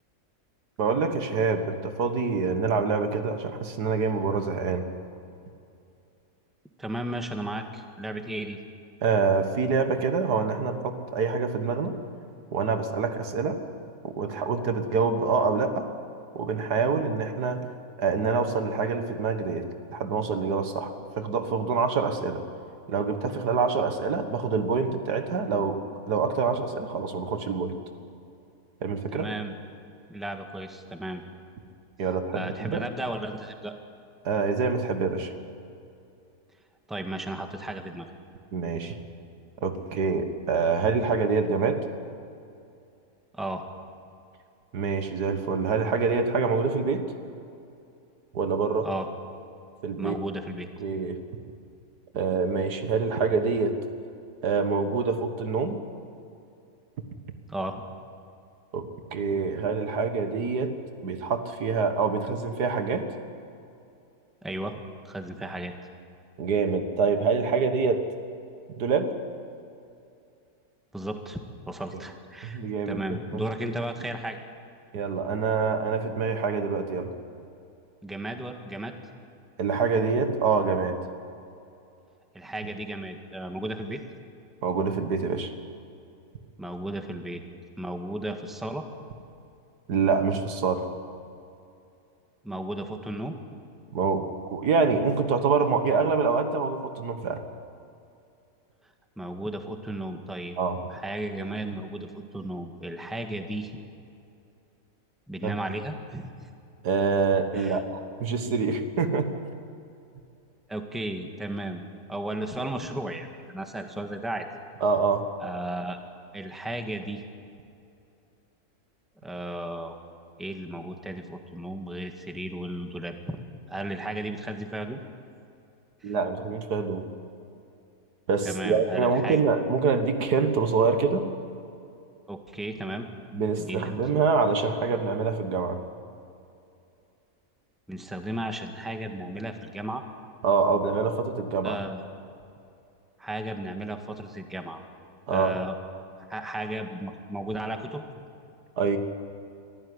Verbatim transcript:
بقول لك يا شهاب، انت فاضي نلعب لعبة كده؟ عشان حاسس ان انا جاي من بره زهقان. تمام ماشي، انا معاك. لعبة ايه دي؟ آه في لعبة كده، هو ان احنا نحط اي حاجة في دماغنا، وانا بسألك أسئلة وتح- وانت بتجاوب بآه او لا، وبنحاول ان احنا آه ان انا اوصل للحاجة اللي في دماغي ديت لحد ما اوصل للإجابة الصح في غض- في غضون عشر أسئلة. لو جبتها في خلال عشر أسئلة باخد البوينت بتاعتها، لو لو اكتر من عشر أسئلة خلاص ما باخدش البوينت. فاهم الفكرة؟ تمام. لعبة كويس، تمام. يلا أه تحب تحب انا تبدأ؟ ابدأ ولا انت تبدأ؟ آه زي ما تحب يا باشا. طيب ماشي، انا حطيت حاجة في دماغي. ماشي. اوكي، آه هل الحاجة ديت جماد؟ اه. ماشي زي الفل. هل الحاجة ديت حاجة موجودة في البيت ولا بره؟ اه، في البيت. موجودة في البيت. اوكي. آه ماشي. هل الحاجة ديت آه موجودة في أوضة النوم؟ اه. اوكي. هل الحاجة ديت بيتحط فيها أو بيتخزن فيها حاجات؟ ايوه، تخزن فيها حاجات. جامد. طيب هل الحاجة ديت دولاب؟ بالظبط، وصلت. جامد تمام، جدا. دورك انت بقى، تخيل حاجة. يلا أنا أنا في دماغي حاجة دلوقتي، يلا. جماد و... جماد. الحاجة ديت اه جماد. الحاجة دي جماد، آه موجودة في البيت. موجودة في البيت يا باشا. موجودة في البيت. موجودة في الصالة. لا مش في الصالة. موجودة في أوضة النوم. مو... يعني ممكن تعتبر م... يعني أغلب الأوقات ده موجود في أوضة النوم فعلا. موجودة في أوضة النوم، طيب. اه. حاجة جماد موجودة في أوضة النوم، الحاجة دي بننام عليها. آه لا مش السرير. اوكي تمام، هو السؤال مشروع يعني ان انا اسال سؤال زي ده عادي. اه اه. آه الحاجه دي، آه ايه اللي موجود تاني في اوضه النوم غير السرير والدولاب؟ هل الحاجه دي بتخزن فيها هدوم؟ لا ما بتخلينيش فيها هدوم. بس تمام، يعني هل انا ممكن الحاجه. ممكن اديك هنت صغير كده. اوكي تمام. اديني هنت. بنستخدمها علشان حاجه بنعملها في الجامعه. بنستخدمها عشان حاجه بنعملها في الجامعه. اه او بنعملها في فتره الجامعه. آه حاجه بنعملها في فتره الجامعه. اه. آه ح- حاجه م- موجوده على كتب. اي.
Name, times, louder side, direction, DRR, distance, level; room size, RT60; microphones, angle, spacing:
voice 1, 0.8-4.9 9.0-11.9 12.5-13.6 14.2-15.8 16.3-17.7 18.0-19.7 19.9-22.4 22.9-25.8 26.1-27.8 28.8-29.3 32.0-32.8 34.3-35.3 38.5-38.9 39.6-41.8 44.7-47.1 48.3-48.9 49.8-50.2 50.8-51.2 52.1-53.8 54.4-55.8 58.7-60.8 61.0-63.0 66.4-68.0 68.8-69.1 72.4-73.0 73.3-73.4 74.9-77.1 79.6-81.0 84.6-85.5 89.9-90.9 93.9-97.4 100.6-100.8 105.4-105.5 106.8-109.3 114.8-115.3 126.0-127.1 128.3-131.3 133.3-135.8 140.4-141.8 145.3-145.6 148.8-149.0, right 5 dB, 90° right, 8 dB, 2.0 m, -26 dB
voice 2, 6.8-8.6 29.1-29.5 30.1-31.2 32.3-33.7 36.9-38.1 43.3-43.6 48.8-49.1 50.0-50.7 57.5-57.8 64.4-65.7 70.9-71.4 71.7-72.6 72.8-74.4 78.0-78.9 82.3-84.0 86.6-87.4 87.8-88.9 92.4-93.4 99.2-100.6 100.9-103.8 105.3-106.3 107.5-107.8 110.7-111.8 112.1-114.5 115.4-116.0 116.3-117.2 119.2-119.9 120.4-123.4 123.7-125.0 126.0-126.2 128.4-129.4 132.3-133.1 133.6-134.0 137.9-140.0 141.6-142.0 143.2-144.8 145.3-145.7 146.2-148.0, right 1 dB, ahead, 5 dB, 1.6 m, -34 dB
23.5 x 14.5 x 9.8 m, 2.6 s
omnidirectional pair, 1.7 m